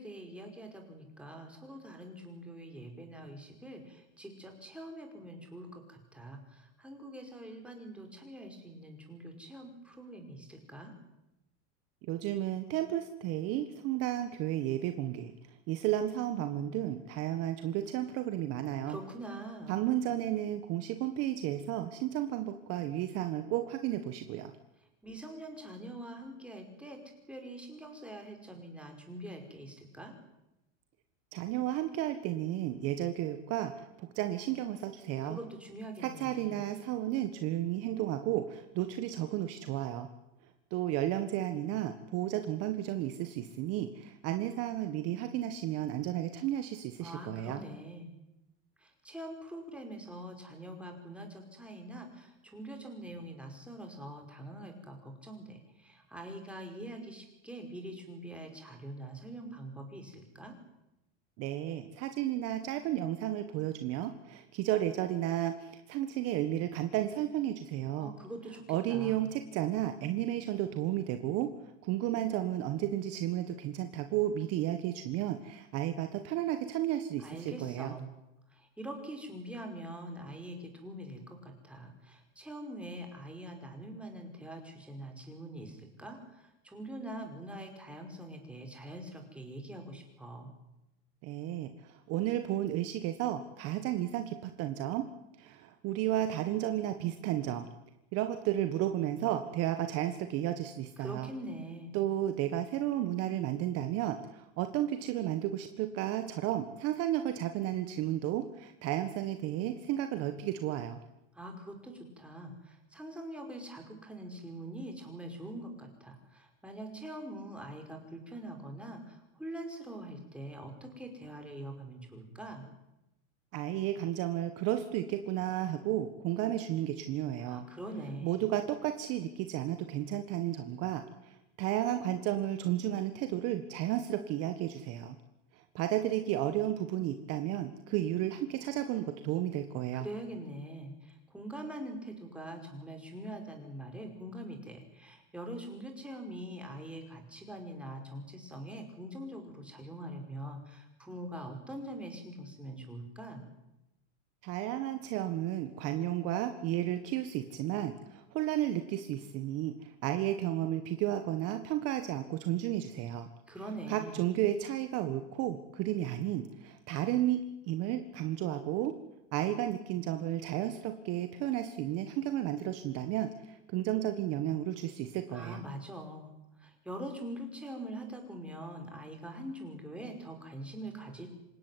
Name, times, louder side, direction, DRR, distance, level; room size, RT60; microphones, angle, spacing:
voice 1, 0.0-10.9 18.8-19.8 25.0-27.0 27.3-30.1 35.2-36.6 47.0-48.1 48.8-60.5 68.0-69.2 77.2-78.1 78.5-90.5 101.0-101.9 111.3-122.7 127.5-128.4 139.9-153.4 163.5-164.2 175.3-176.3 176.6-181.3, right 1 dB, 5° right, 3 dB, 5.3 m, -44 dB
voice 2, 12.0-15.3 15.7-19.0 19.7-24.5 31.3-35.4 36.0-40.1 40.7-47.6 61.4-68.1 68.7-71.5 71.8-77.9 91.2-95.1 95.4-97.7 98.1-101.3 101.9-111.0 123.5-127.6 128.2-135.1 135.5-140.1 154.4-163.3 163.9-169.0 169.3-175.6, right 12 dB, 45° right, 8 dB, 1.6 m, -33 dB
27.0 x 16.5 x 9.4 m, 0.91 s
supercardioid pair, 140°, 35 cm